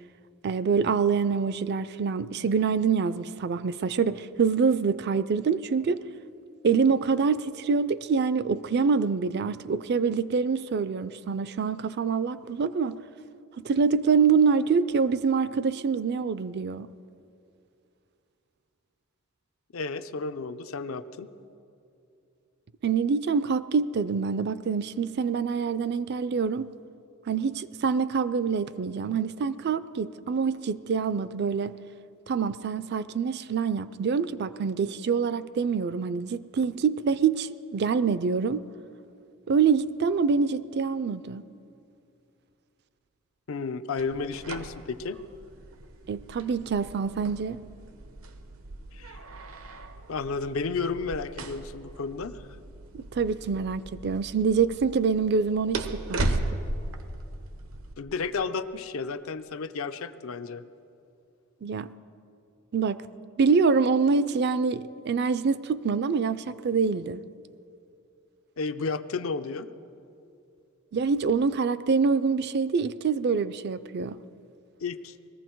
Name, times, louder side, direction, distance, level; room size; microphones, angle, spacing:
voice 1, 0.4-6.0 6.6-13.0 13.6-16.9 22.8-26.7 27.3-31.7 32.3-38.6 39.5-41.4 46.1-47.6 52.9-56.3 61.6-61.9 62.7-63.0 63.4-67.2 70.9-74.2, right 5 dB, 50° right, 0.4 m, -25 dB
voice 2, 19.7-21.3 43.5-45.2 48.9-49.2 50.1-52.3 58.0-60.6 68.6-69.7 74.8-75.2, left 4 dB, 75° left, 0.6 m, -32 dB
sound 1, 44.0-57.9, right 2 dB, 85° right, 0.9 m, -37 dB
20.0 x 14.5 x 4.6 m
head